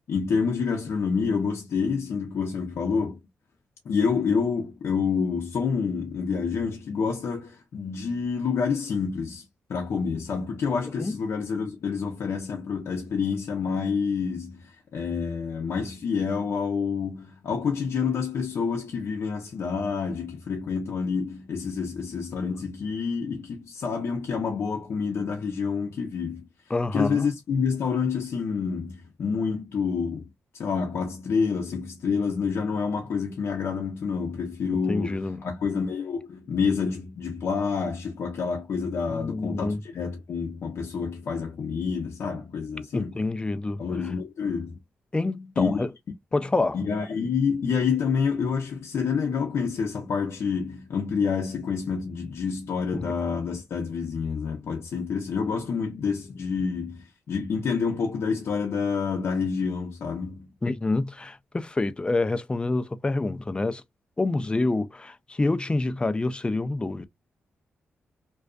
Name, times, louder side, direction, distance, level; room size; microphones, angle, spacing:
voice 1, 0.1-3.2 3.9-9.4 9.7-26.5 26.9-30.3 30.5-43.3 43.8-44.8 45.6-45.8 46.4-60.5, left 5 dB, 65° left, 0.6 m, -28 dB
voice 2, 26.7-27.3 34.9-35.4 39.1-39.8 42.9-43.8 45.1-45.9 46.3-46.8 60.6-63.8 64.2-67.1, left 2 dB, 20° left, 0.4 m, -27 dB
2.4 x 2.3 x 2.2 m
cardioid pair, 60°, 5 cm